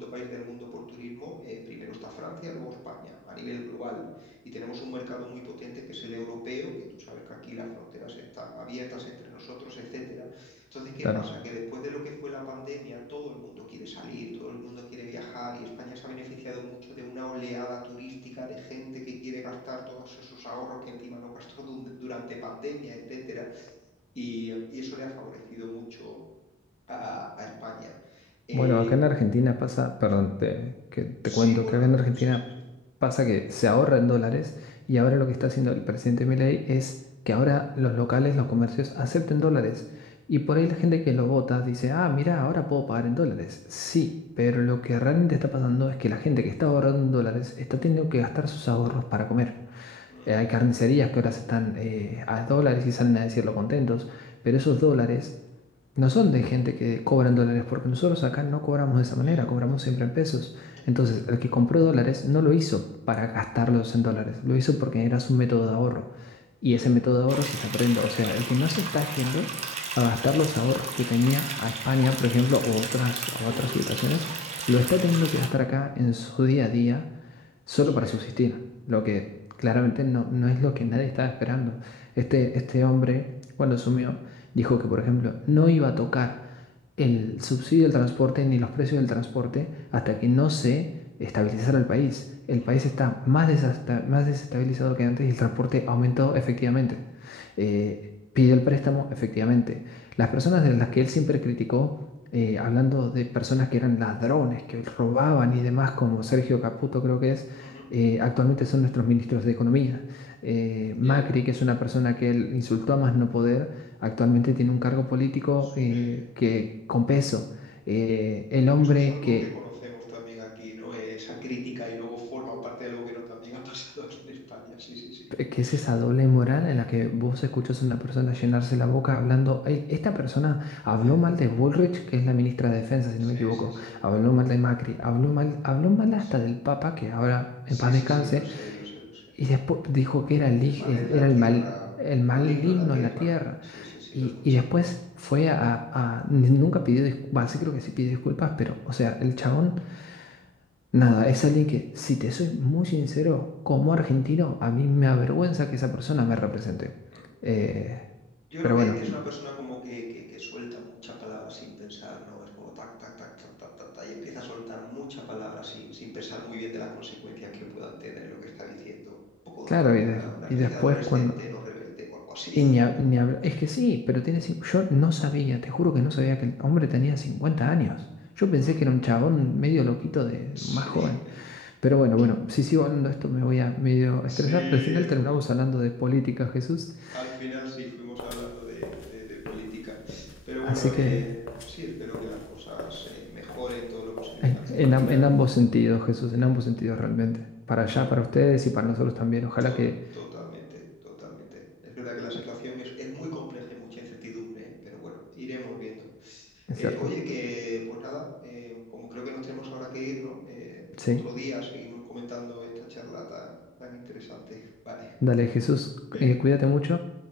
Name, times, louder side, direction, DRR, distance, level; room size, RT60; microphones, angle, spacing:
voice 1, 0.0-23.7 24.1-26.2 26.9-28.9 31.2-31.8 32.2-32.6 50.1-50.6 59.2-60.1 60.8-61.1 66.6-67.0 73.5-73.7 77.8-78.2 92.5-93.0 107.6-107.9 110.9-111.3 115.6-116.3 118.2-118.3 118.8-125.2 125.6-125.9 130.9-131.2 133.2-133.9 136.2-136.3 137.7-139.2 140.6-141.9 142.2-143.3 143.6-144.6 157.1-157.7 158.5-169.2 169.5-172.7 173.4-173.6 178.5-178.7 180.6-181.1 184.3-185.1 187.1-195.2 196.3-196.5 197.9-198.1 199.7-199.8 200.1-215.1 216.1-216.3, left 2 dB, 35° left, -3 dB, 2.3 m, -38 dB
voice 2, 28.5-32.4 33.0-36.9 37.3-55.3 56.0-78.6 78.9-79.3 79.6-83.3 83.6-86.7 87.0-90.9 91.2-98.0 98.3-102.0 102.3-119.5 125.4-138.8 139.4-141.6 142.0-150.4 150.9-156.9 157.4-158.1 158.6-159.0 169.7-170.2 170.5-171.3 172.5-178.1 178.4-187.3 190.6-191.3 194.4-199.9 206.7-206.9 211.0-211.2 215.2-215.9 216.2-217.0, left 4 dB, 55° left, 10 dB, 0.3 m, -24 dB
sound 1, 67.3-75.5, right 5 dB, 35° right, 0.9 m, -34 dB
sound 2, 188.2-195.6, left 2 dB, 85° left, 1.0 m, -43 dB
8.2 x 6.7 x 4.4 m, 1.0 s
head